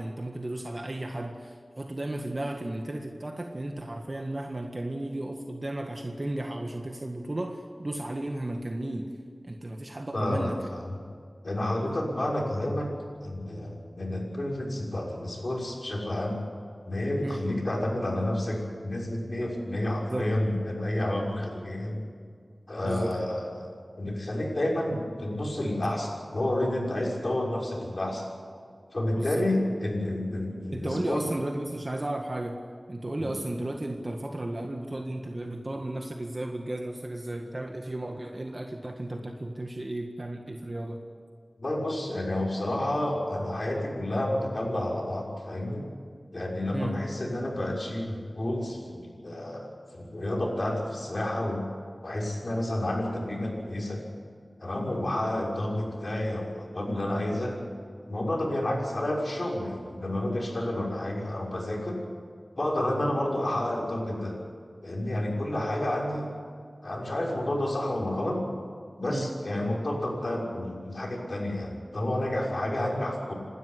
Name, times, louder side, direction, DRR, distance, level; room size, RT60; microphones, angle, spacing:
voice 1, 0.0-9.2 9.4-10.7 17.2-17.4 20.0-20.4 22.8-23.2 29.2-29.5 30.7-32.6 32.9-41.0 46.7-47.0 58.7-58.8 69.1-69.3, right 1 dB, 40° right, 3 dB, 1.7 m, -34 dB
voice 2, 10.1-10.8 11.4-12.9 13.2-16.4 16.9-22.0 22.7-23.7 24.0-28.3 28.9-31.2 33.2-33.3 41.6-45.8 46.3-51.6 52.0-54.0 54.6-57.5 58.1-62.0 62.6-64.3 64.8-66.3 66.8-68.4 69.0-73.3, left 1 dB, 55° left, -2 dB, 6.2 m, -30 dB
28.0 x 13.0 x 9.8 m, 2.1 s
wide cardioid pair, 60°, 0 cm